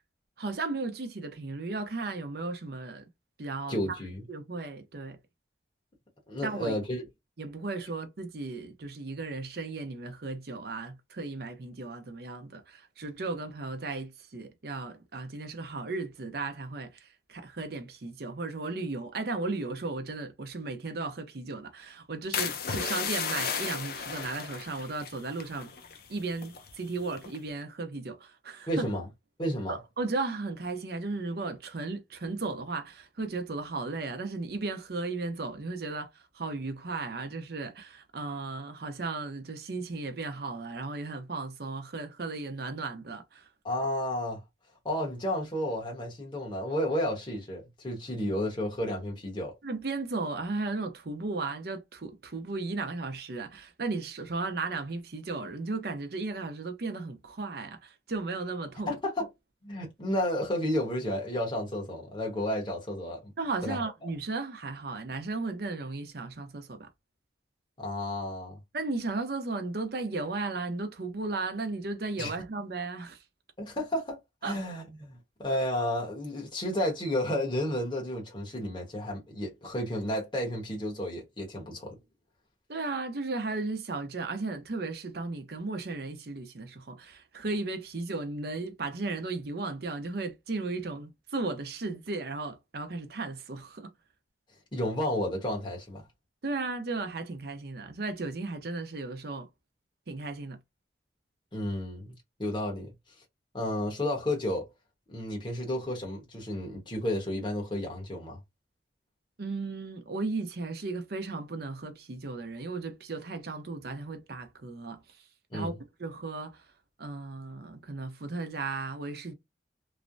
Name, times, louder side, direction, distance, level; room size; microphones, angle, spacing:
voice 1, 0.4-3.0 3.4-4.0 4.3-5.2 6.4-6.8 7.4-25.7 26.1-28.8 29.7-43.5 49.6-58.9 63.4-66.9 68.7-73.2 74.4-74.6 82.7-93.9 96.4-99.5 100.1-100.6 109.4-115.3 115.5-115.7 116.0-116.7 117.0-119.3, right 3 dB, 60° right, 0.7 m, -35 dB
voice 2, 3.7-4.2 6.3-7.0 28.7-29.1 29.4-29.8 43.6-44.4 44.8-49.5 58.9-59.3 59.6-63.3 63.6-63.8 67.8-68.6 72.2-72.3 73.6-74.2 74.4-82.0 94.7-96.0 101.5-102.9 103.5-104.7 105.1-108.4 115.5-115.7, left 1 dB, 25° left, 1.1 m, -32 dB
sound 1, 22.3-26.1 26.3-26.7 27.2-27.5, left 6 dB, 55° left, 0.5 m, -34 dB
3.1 x 2.1 x 2.5 m
head